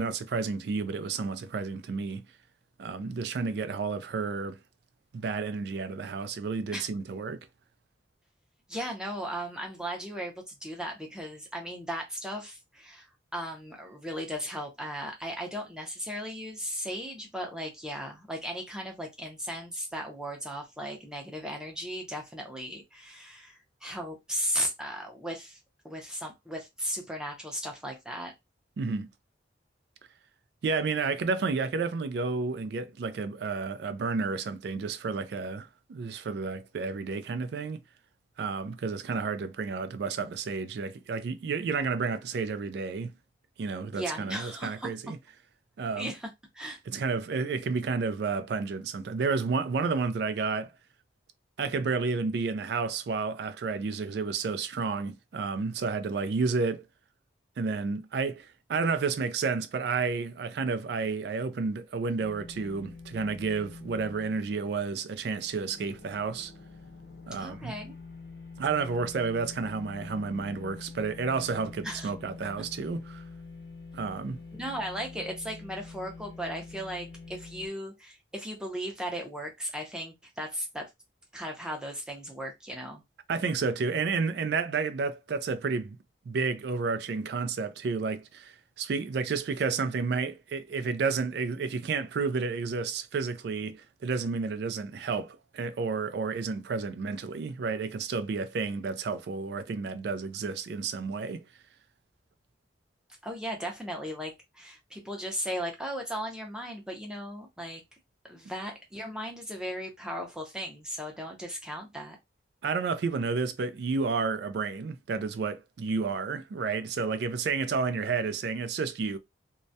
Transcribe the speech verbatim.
not surprising to you, but it was somewhat surprising to me. Um, just trying to get all of her bad energy out of the house. It really did seem to work. Yeah, no, um, I'm glad you were able to do that because I mean that stuff um really does help. Uh I, I don't necessarily use sage, but like yeah, like any kind of like incense that wards off like negative energy definitely helps uh with with some with supernatural stuff like that. Hmm. Yeah, I mean, I could definitely, I could definitely go and get like a a, a burner or something just for like a just for the like the everyday kind of thing. Um, because it's kind of hard to bring out to bust out the sage. Like like you, you're not gonna bring out the sage every day. You know, that's Yeah, kind of that's kind of no. crazy. Um, Yeah. it's kind of it, it can be kind of uh, pungent sometimes. There was one one of the ones that I got. I could barely even be in the house while after I'd used it because it was so strong. Um, so I had to like use it, and then I I don't know if this makes sense, but I I kind of I I opened a window or two to kind of give whatever energy it was a chance to escape the house. Um, Okay. I don't know if it works that way, but that's kind of how my how my mind works. But it, it also helped get the smoke out the house too. Um, No, I like it. It's like metaphorical, but I feel like if you if you believe that it works, I think that's that's kind of how those things work, you know. I think so too, and and and that that that that's a pretty big overarching concept too. Like speak like just because something might i- if it doesn't if you can't prove that it exists physically, that doesn't mean that it doesn't help eh, or or isn't present mentally, right? It can still be a thing that's helpful or a thing that does exist in some way. Oh yeah, definitely. Like people just say like, "Oh, it's all in your mind," but you know, like that your mind is a very powerful thing, so don't discount that. I don't know if people know this, but you are a brain. That is what you are, right? So like if it's saying it's all in your head, it's saying it's just you.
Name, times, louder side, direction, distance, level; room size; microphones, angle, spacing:
voice 1, 0.0-2.2 2.8-4.6 5.1-7.4 28.8-29.1 30.6-37.8 38.4-43.1 43.6-45.2 45.8-46.1 46.9-50.7 51.6-56.8 57.6-66.5 67.3-67.7 68.6-73.2 73.9-74.4 83.3-86.0 86.3-101.4 112.6-119.2, right 4 dB, 60° right, 0.3 m, -31 dB
voice 2, 8.7-13.1 13.3-25.6 25.8-28.3 43.9-44.9 45.9-46.3 46.5-46.8 67.4-68.0 71.8-72.1 74.5-80.9 81.3-83.0 103.2-107.8 108.2-112.2, equal, 5° right, 0.5 m, -36 dB
sound 1, 62.2-77.7, left 4 dB, 65° left, 0.7 m, -46 dB
2.2 x 2.1 x 2.6 m
head